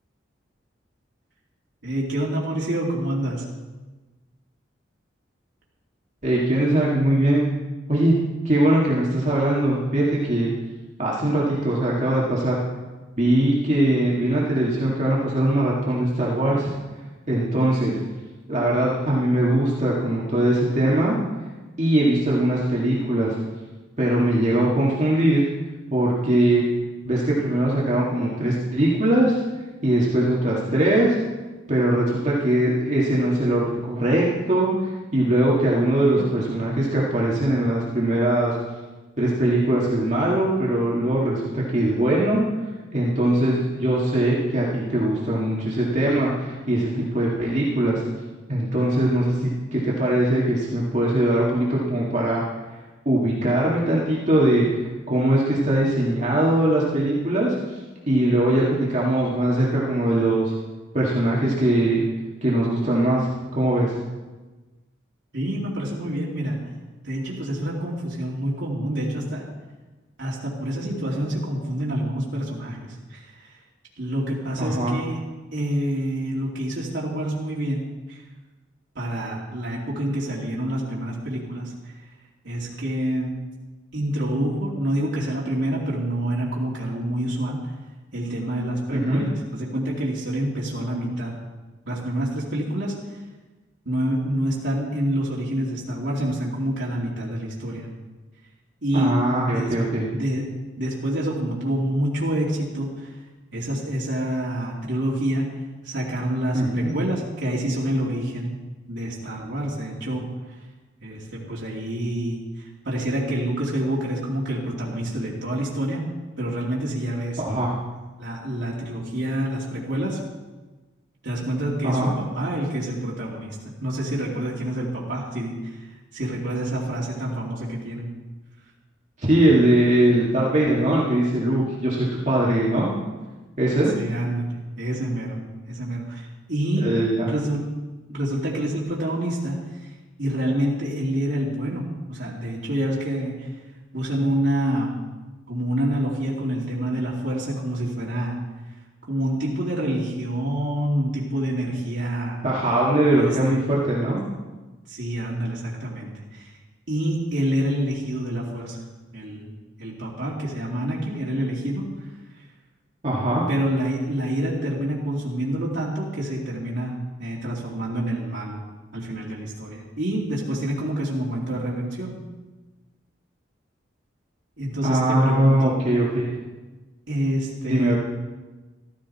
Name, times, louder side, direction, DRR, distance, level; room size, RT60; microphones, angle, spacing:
voice 1, 1.8-3.5 36.2-36.3 65.3-66.6 67.0-69.4 70.2-73.6 74.0-75.2 75.5-78.2 78.9-81.7 82.4-83.4 83.9-87.7 88.1-91.3 91.9-93.0 93.8-97.9 98.8-99.2 99.4-99.7 100.1-103.2 103.5-105.6 105.8-108.5 108.9-110.3 111.0-116.1 116.4-117.4 118.2-120.2 121.2-128.1 133.9-134.5 134.8-135.4 135.7-136.9 137.3-137.7 138.1-139.9 140.2-141.8 142.1-143.5 143.9-145.0 145.5-148.4 149.1-152.5 153.1-153.6 154.9-156.5 156.9-158.8 159.1-159.5 159.8-161.9 163.5-168.6 168.9-172.2 174.6-175.8 177.1-177.9, right 1 dB, 70° right, -6 dB, 2.8 m, -27 dB
voice 2, 6.2-7.5 7.9-8.1 8.4-10.5 11.0-12.6 13.2-16.7 17.3-18.0 18.5-21.2 21.8-23.3 24.0-25.4 25.9-26.6 27.0-29.4 29.8-31.2 31.7-38.6 39.2-42.4 42.9-48.0 48.5-52.4 53.1-57.6 58.1-60.5 60.9-62.0 62.4-63.9 74.6-75.0 88.9-89.2 98.9-100.1 106.5-106.9 117.4-117.7 121.8-122.1 129.2-132.9 133.6-133.9 136.8-137.3 152.4-154.2 163.0-163.4 174.8-176.4 177.7-177.9, right 1 dB, 40° right, -5 dB, 2.1 m, -21 dB
15.0 x 14.0 x 4.3 m, 1.2 s
head